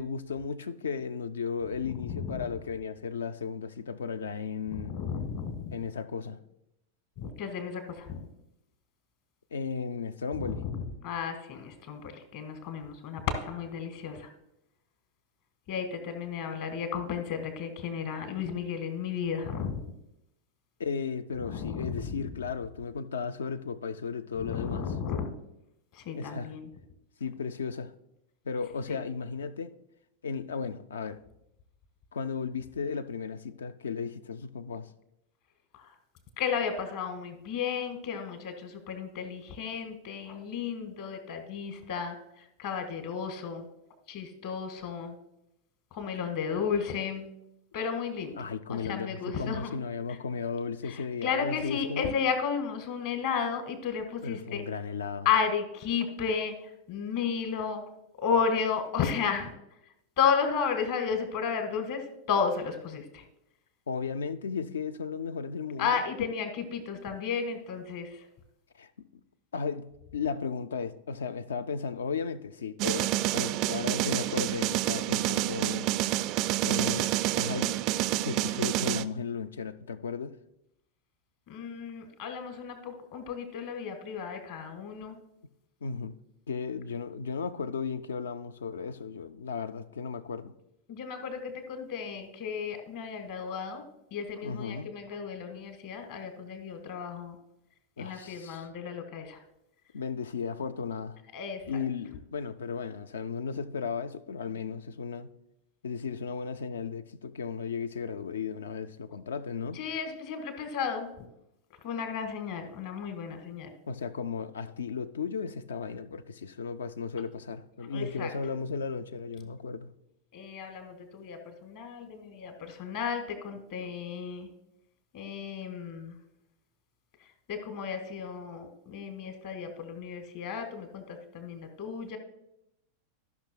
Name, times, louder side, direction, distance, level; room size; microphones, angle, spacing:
voice 1, 0.0-5.0 5.7-6.4 9.5-10.6 20.8-24.9 26.1-26.6 27.2-27.9 28.4-29.7 30.2-31.2 32.1-34.9 48.3-52.2 54.2-55.3 63.9-66.0 68.8-69.1 69.5-75.9 76.6-77.8 78.2-80.4 85.8-86.1 86.5-90.5 94.4-94.9 98.0-98.7 99.9-101.2 101.7-105.3 105.8-109.8 113.9-119.9, left 5 dB, 65° left, 0.4 m, -35 dB
voice 2, 1.8-2.5 4.7-5.7 7.2-8.2 10.3-14.3 15.7-19.8 21.4-22.4 24.3-25.3 25.9-26.7 28.9-29.0 35.7-35.9 36.4-43.7 44.1-45.1 45.9-47.3 47.7-49.8 50.1-50.2 50.8-54.6 55.2-57.8 58.2-59.5 60.2-62.0 62.3-63.2 65.8-68.2 81.5-85.2 90.9-93.8 94.1-97.3 98.0-99.4 101.3-101.8 109.7-111.1 111.8-113.7 117.9-118.3 120.3-124.5 125.1-126.2 127.5-132.2, left 6 dB, 50° left, 1.5 m, -33 dB
sound 1, 72.8-79.0, right 14 dB, 40° right, 0.3 m, -28 dB
15.0 x 5.8 x 2.3 m
figure-of-eight pair, 90°, 0 cm